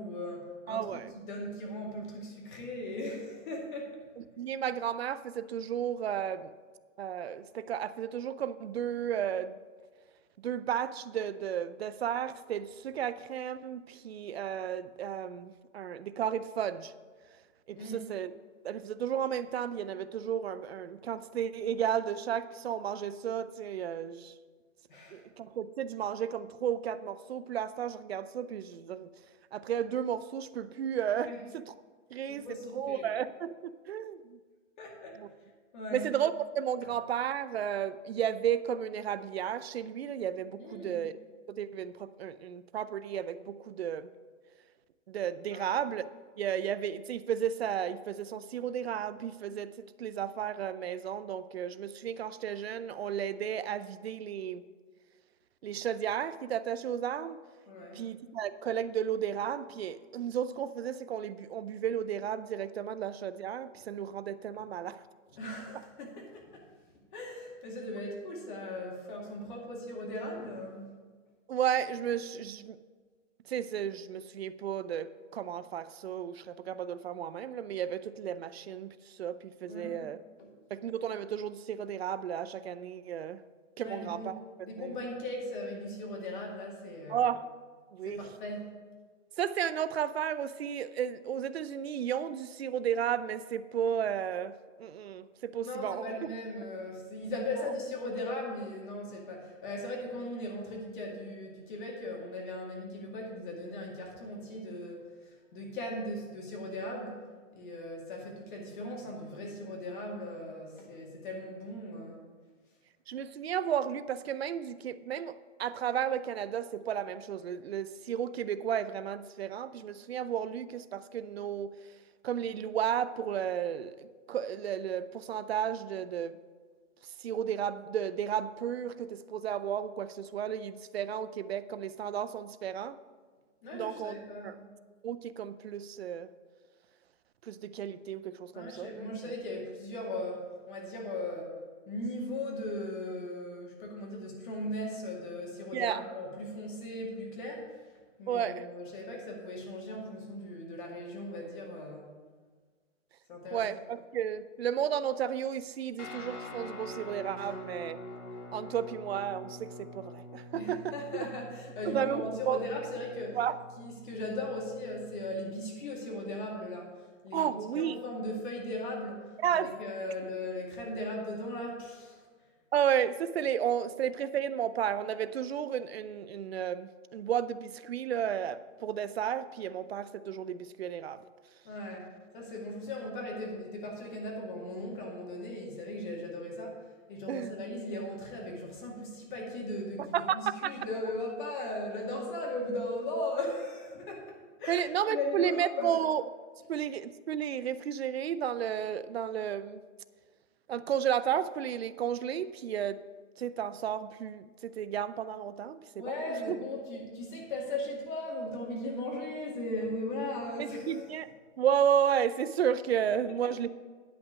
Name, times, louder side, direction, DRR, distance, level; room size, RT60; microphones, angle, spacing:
voice 1, 0.0-4.2 17.7-18.0 24.9-25.2 31.2-31.4 32.4-33.1 34.8-35.2 35.7-36.1 40.6-40.9 45.5-45.7 57.7-58.0 65.3-66.7 67.1-70.9 79.7-80.0 80.4-80.5 83.8-84.3 84.6-87.2 88.0-88.7 95.6-107.2 107.5-112.2 133.6-134.6 138.5-141.6 141.9-147.7 148.2-152.1 153.3-153.8 157.4-157.5 160.5-163.4 163.8-167.5 167.7-172.2 181.6-182.1 182.3-186.8 187.1-196.0 206.0-211.1 213.4-213.5, left 1 dB, 40° left, 0 dB, 2.1 m, -38 dB
voice 2, 0.7-1.1 4.2-6.5 7.0-9.6 10.4-16.9 17.7-18.3 18.6-24.3 25.1-29.1 29.5-31.7 32.1-32.5 32.7-34.4 35.1-35.3 35.9-41.1 41.5-44.1 45.1-46.1 46.4-54.6 55.6-57.4 57.9-65.0 71.5-72.8 73.5-80.2 80.7-83.4 83.8-84.4 84.8-84.9 87.1-87.4 87.9-88.3 89.4-96.3 113.1-121.7 122.2-126.4 127.0-133.0 133.7-134.2 134.4-134.6 135.0-136.3 137.4-139.1 145.7-146.0 148.3-148.7 153.5-158.0 158.5-161.3 161.9-162.6 163.3-163.5 167.3-168.0 169.4-169.7 172.7-181.2 187.3-187.5 190.0-190.4 190.6-190.7 191.0-191.1 194.7-196.2 196.7-199.8 200.7-203.0 203.4-206.6 210.6-211.3 211.6-213.7, right 9 dB, 55° right, 15 dB, 0.5 m, -33 dB
Guitar, 156.0-165.4, left 1 dB, 60° left, 2.6 m, -46 dB
10.5 x 5.8 x 6.2 m, 1.5 s
hypercardioid pair, 170°, 39 cm